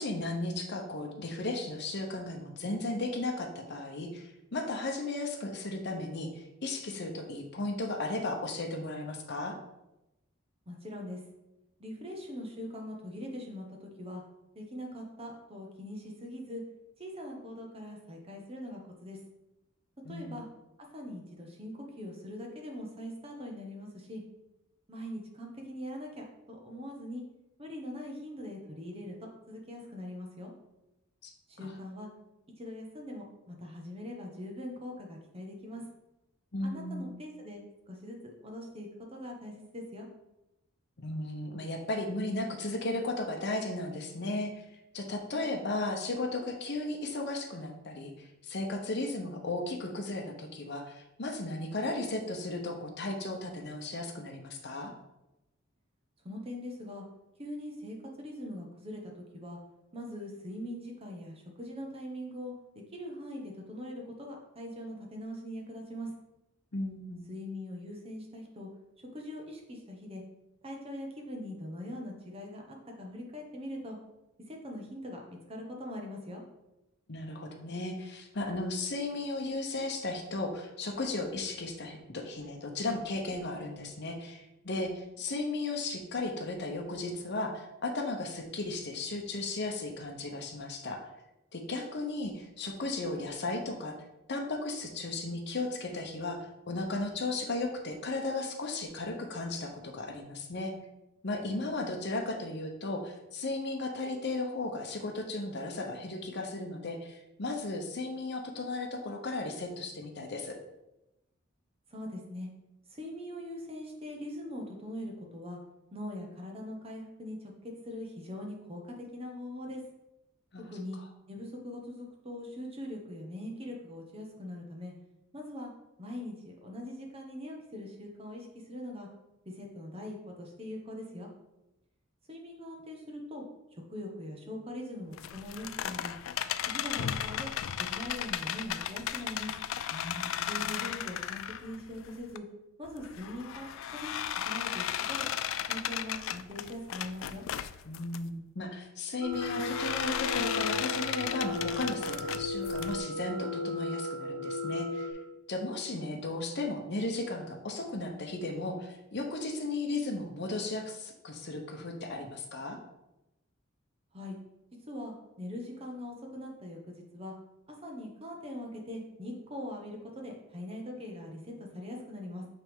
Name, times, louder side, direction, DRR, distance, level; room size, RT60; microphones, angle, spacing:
voice 1, 0.0-9.6 20.0-20.4 31.2-31.3 31.6-31.7 36.5-37.1 41.0-44.6 44.9-54.9 66.7-67.2 77.1-91.1 91.5-94.0 94.3-100.7 101.2-110.6 120.5-120.7 139.9-140.9 147.9-155.1 155.5-162.8, left 2 dB, 55° left, 4 dB, 0.8 m, -35 dB
voice 2, 10.7-11.2 11.8-14.2 14.5-16.6 17.0-19.2 20.1-20.5 20.9-24.2 24.9-27.2 27.6-30.5 31.5-32.1 32.6-35.9 36.6-38.2 38.4-40.1 45.3-45.4 56.2-57.0 57.4-59.6 59.9-62.5 62.9-66.1 67.3-68.7 69.0-70.2 70.6-74.0 74.5-76.4 111.9-112.5 112.9-115.6 115.9-117.5 117.8-119.9 120.7-121.0 121.3-124.9 125.3-125.7 126.0-129.1 129.4-131.3 132.3-133.4 133.9-136.2 136.6-137.5 137.8-139.6 140.4-142.4 142.8-144.2 144.4-145.3 145.7-147.4 164.1-164.4 164.8-167.3 167.8-172.5, left 1 dB, 30° right, 1 dB, 1.1 m, -42 dB
sound 1, 135.1-142.4 142.8-148.2 149.3-153.0, left 10 dB, 75° left, 0.3 m, -35 dB
sound 2, 149.2-155.1, left 2 dB, 85° right, 1.2 m, -35 dB
8.8 x 3.4 x 3.6 m, 0.93 s
head